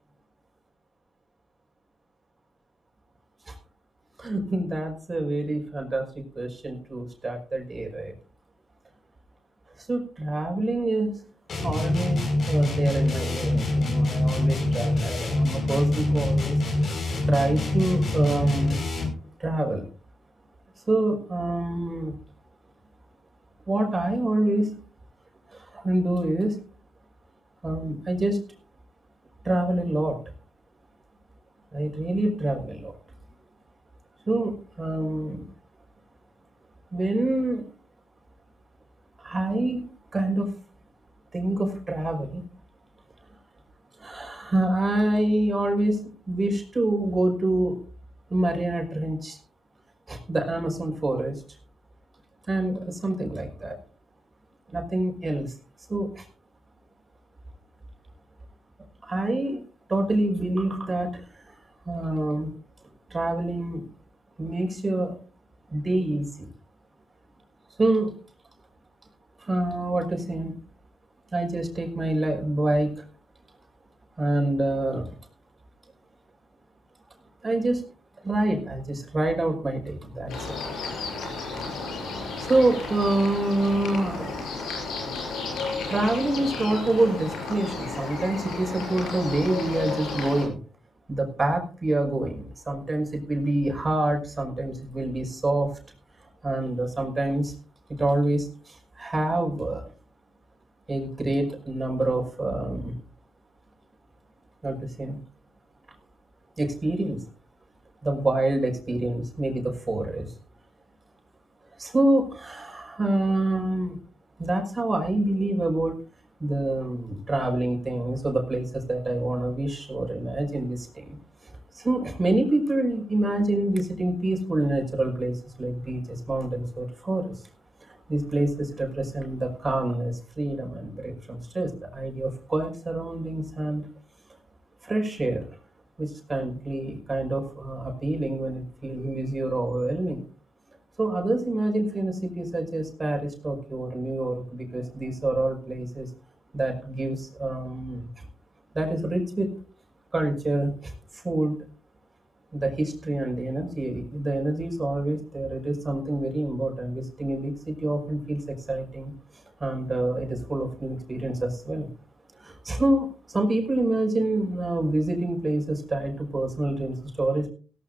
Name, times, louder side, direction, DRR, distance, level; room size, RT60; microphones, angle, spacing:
voice 1, 4.2-8.1 9.9-11.2 11.6-16.6 17.3-18.8 19.4-19.8 20.9-22.2 23.7-24.8 25.5-26.6 27.6-28.4 29.4-30.2 31.7-32.9 34.3-35.5 36.9-37.6 39.2-40.6 41.3-42.4 44.0-47.8 48.3-49.4 50.1-51.4 52.5-53.8 54.7-55.5 55.9-56.3 59.0-59.6 59.9-61.6 61.9-62.5 63.1-63.9 64.4-65.2 65.7-66.5 67.8-68.1 69.4-70.5 71.3-73.0 74.2-75.1 77.4-77.8 78.2-80.3 82.4-84.4 85.9-90.6 91.1-95.7 96.4-97.5 97.9-99.8 100.9-103.0 104.6-105.2 106.6-107.3 108.0-110.3 111.8-114.0 114.4-116.0 116.4-121.2 121.7-127.3 127.9-133.9 134.8-135.4 136.0-140.2 141.0-146.1 146.5-148.1 148.7-149.6 150.1-151.6 152.5-159.1 159.6-161.9 162.4-167.5, right 1 dB, 30° right, 2 dB, 5.3 m, -27 dB
sound 1, 11.5-19.3, left 1 dB, 60° left, 5.4 m, -25 dB
sound 2, 80.3-90.5, left 3 dB, 90° left, 6.4 m, -33 dB
17.0 x 15.0 x 2.7 m, 0.38 s
cardioid pair, 75°, 0 cm